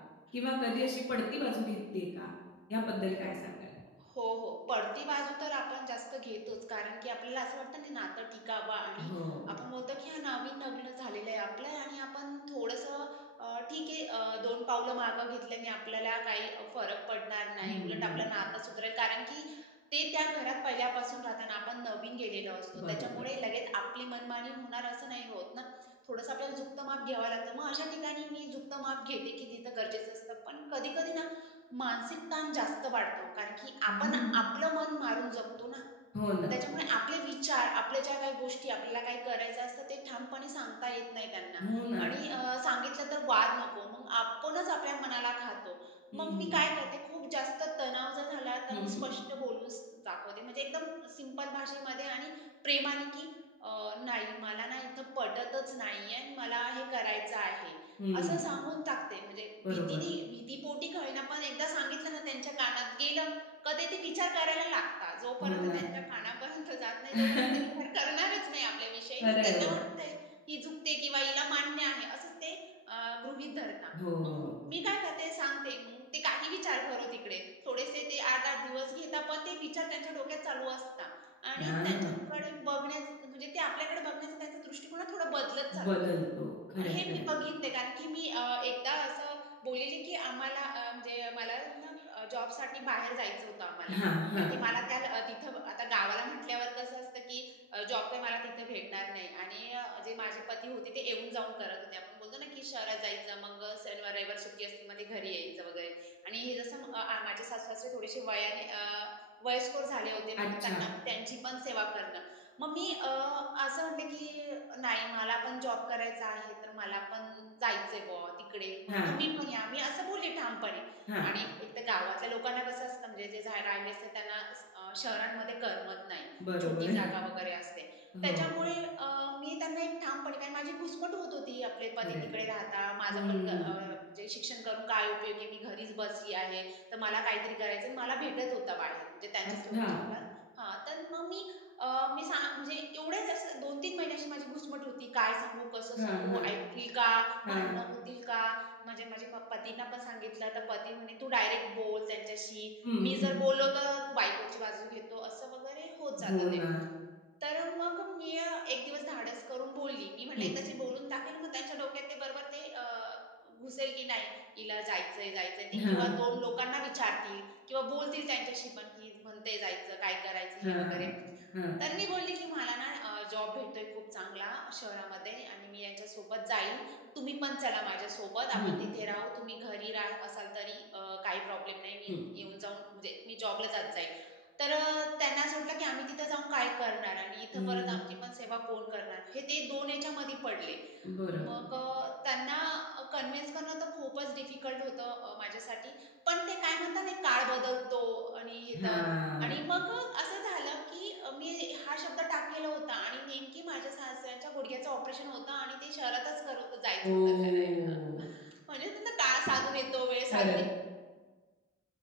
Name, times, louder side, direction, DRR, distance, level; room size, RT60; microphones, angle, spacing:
voice 1, 0.3-2.3 2.7-3.8 9.0-9.5 17.6-18.2 22.7-23.2 33.9-34.4 36.1-36.6 41.6-42.1 46.1-46.6 48.7-49.1 58.0-58.5 59.6-60.0 65.4-65.9 67.1-67.6 69.2-69.8 73.9-74.5 81.6-82.2 85.7-87.2 93.9-94.5 110.4-110.8 118.9-119.1 121.1-121.3 126.4-127.1 128.1-128.5 132.0-132.3 133.1-133.7 139.4-140.0 146.0-146.5 147.5-147.7 152.8-153.3 156.2-156.8 160.4-160.5 165.7-166.2 170.6-171.1 171.5-171.8 178.5-178.8 182.1-182.2 187.5-188.0 191.0-191.5 198.7-199.6 207.0-208.2 210.3-210.6, left 2 dB, 60° left, -2 dB, 0.5 m, -34 dB
voice 2, 4.0-25.6 26.1-35.8 36.5-41.6 42.0-49.8 50.0-53.3 53.6-57.8 58.1-63.3 63.6-70.1 70.5-72.6 72.9-73.9 74.2-81.1 81.4-82.0 82.3-85.9 86.7-94.0 94.4-97.4 97.7-109.1 109.4-120.8 121.2-121.5 121.8-126.3 126.6-139.8 140.0-140.2 140.6-148.5 148.8-152.7 153.0-156.6 157.4-164.3 164.6-167.4 167.7-171.1 171.4-171.5 171.8-173.9 174.1-191.1 191.4-199.0 199.4-210.6, right 2 dB, 35° right, 3 dB, 0.5 m, -37 dB
4.5 x 2.1 x 4.6 m, 1.3 s
head